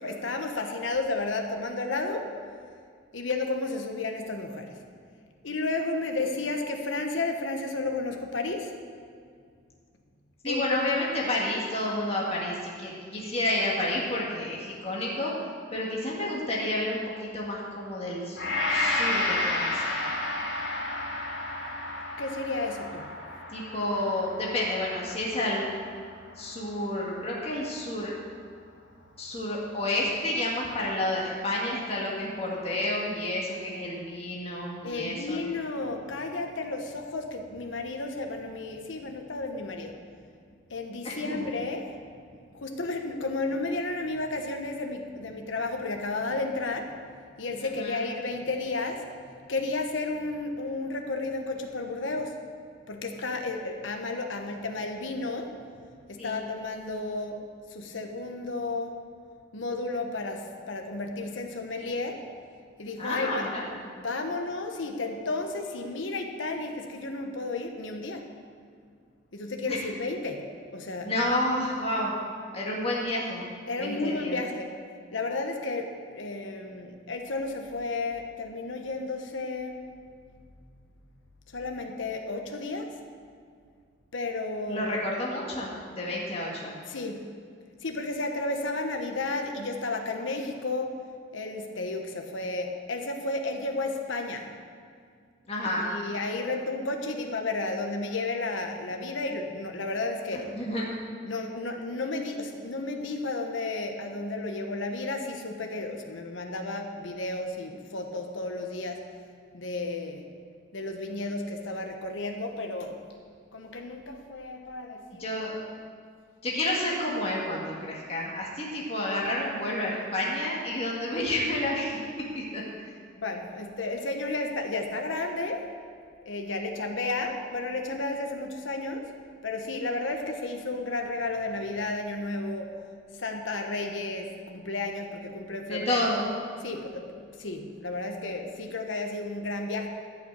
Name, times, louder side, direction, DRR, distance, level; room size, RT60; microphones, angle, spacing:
voice 1, 0.0-2.3 3.1-4.8 5.4-8.7 10.4-10.9 22.2-23.1 34.8-40.0 40.7-41.9 42.5-47.0 47.4-49.1 49.5-52.4 52.9-55.5 56.1-57.4 57.7-59.0 59.5-62.2 62.8-63.5 64.0-68.3 69.3-70.4 70.7-71.1 73.7-74.7 75.1-79.9 81.5-82.9 84.1-85.0 86.9-87.3 87.8-91.0 91.3-94.5 95.8-100.5 101.3-109.1 109.5-110.2 110.7-113.0 113.5-115.3 123.2-125.7 126.2-129.1 129.4-132.7 133.1-136.1 136.6-139.9, left 2 dB, 85° left, 4 dB, 1.1 m, -32 dB
voice 2, 10.4-15.3 15.7-20.0 23.5-25.6 26.4-28.1 29.2-35.4 41.0-41.5 47.7-48.0 56.2-56.4 63.0-63.6 69.7-69.8 71.0-72.2 72.5-73.5 73.8-74.4 84.7-86.8 95.5-95.9 100.3-100.8 115.2-115.6 116.4-122.0 122.3-122.9 135.7-136.3, left 1 dB, 30° left, -4 dB, 1.7 m, -30 dB
Gong, 18.4-26.7 27.1-27.3, left 2 dB, 70° left, 2.7 m, -31 dB
14.0 x 5.8 x 8.0 m, 2.1 s
head